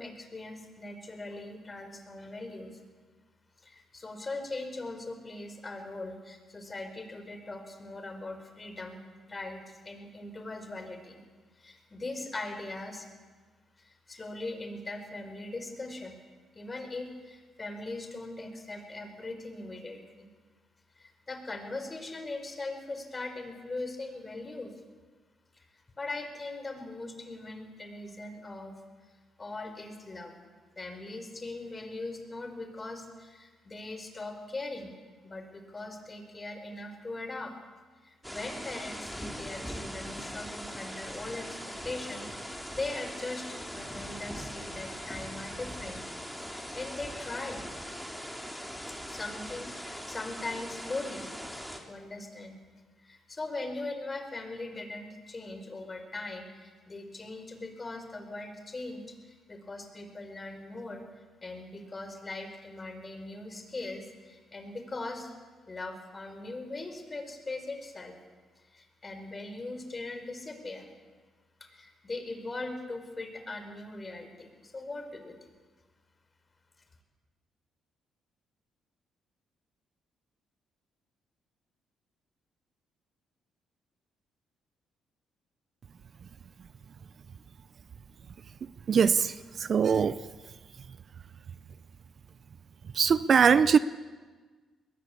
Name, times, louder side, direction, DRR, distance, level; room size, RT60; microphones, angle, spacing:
voice 1, 0.0-2.7 3.6-11.2 11.6-13.1 13.8-16.2 16.5-20.3 21.0-24.7 25.5-28.7 29.0-29.1 29.4-30.4 30.8-34.9 35.2-37.5 38.0-46.0 46.4-47.6 49.0-51.3 51.8-52.6 53.0-65.3 65.7-68.1 68.6-70.9 71.6-75.4, left 2 dB, 25° left, 6 dB, 4.9 m, -40 dB
sound 1, 38.2-51.8, equal, ahead, 3.2 m, -41 dB
voice 2, 88.9-90.2 92.9-93.8, right 6 dB, 50° right, 15 dB, 0.7 m, -22 dB
22.0 x 20.0 x 8.6 m, 1.4 s
cardioid pair, 90°, 0 cm